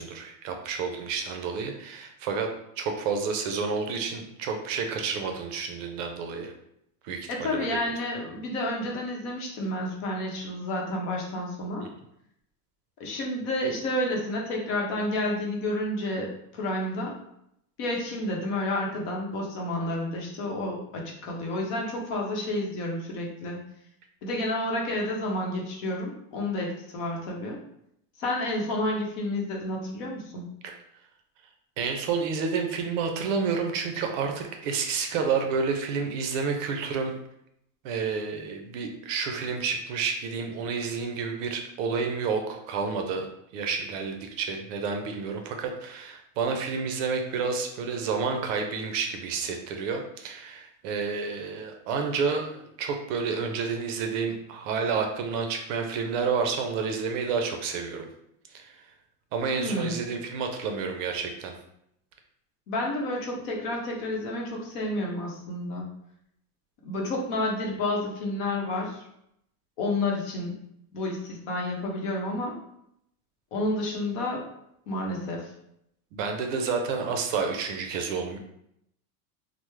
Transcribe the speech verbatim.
yapmış olduğum işten dolayı. Fakat çok fazla sezon olduğu için çok bir şey kaçırmadığını düşündüğünden dolayı büyük E ihtimalle tabii böyle yapıyor. yani bir de önceden izlemiştim ben Supernatural'ı zaten baştan Hı sona. hı. Şimdi de işte öylesine tekrardan geldiğini görünce Prime'da bir açayım dedim. Öyle arkadan boş zamanlarımda işte o açık kalıyor. O yüzden çok fazla şey izliyorum sürekli. Bir de genel olarak evde zaman geçiriyorum. Onun da etkisi var tabii. Sen en son hangi filmi izledin hatırlıyor musun? En son izlediğim filmi hatırlamıyorum çünkü artık eskisi kadar böyle film izleme kültürüm, eee, bir şu film çıkmış gideyim onu izleyeyim gibi bir olayım yok, kalmadı yaş ilerledikçe, neden bilmiyorum, fakat bana film izlemek biraz böyle zaman kaybıymış gibi hissettiriyor. Eee, anca çok böyle önceden izlediğim hala aklımdan çıkmayan filmler varsa onları izlemeyi daha çok seviyorum. Ama en son Hmm. izlediğim filmi hatırlamıyorum gerçekten. Ben de böyle çok tekrar tekrar izlemeyi çok sevmiyorum aslında. Böyle çok nadir bazı filmler var. Onlar için bu istisnayı yapabiliyorum ama onun dışında maalesef. Bende de zaten asla üçüncü kez olmuyor.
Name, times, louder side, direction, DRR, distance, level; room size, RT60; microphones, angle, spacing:
voice 1, 0.0-6.5 7.0-7.7 11.8-11.9 30.6-30.7 31.8-37.2 37.8-43.3 43.5-58.0 58.5-58.8 59.3-61.5 76.1-78.4, right 5 dB, 55° right, 4 dB, 0.5 m, -30 dB
voice 2, 7.3-11.9 13.0-17.1 17.8-23.6 24.2-27.6 28.2-30.5 59.6-60.0 62.7-65.9 66.8-69.0 69.8-70.5 70.9-72.6 73.5-74.4 74.9-75.5, left 1 dB, 50° left, 0 dB, 0.8 m, -30 dB
3.3 x 2.0 x 3.1 m, 0.77 s
supercardioid pair, 170°, 46 cm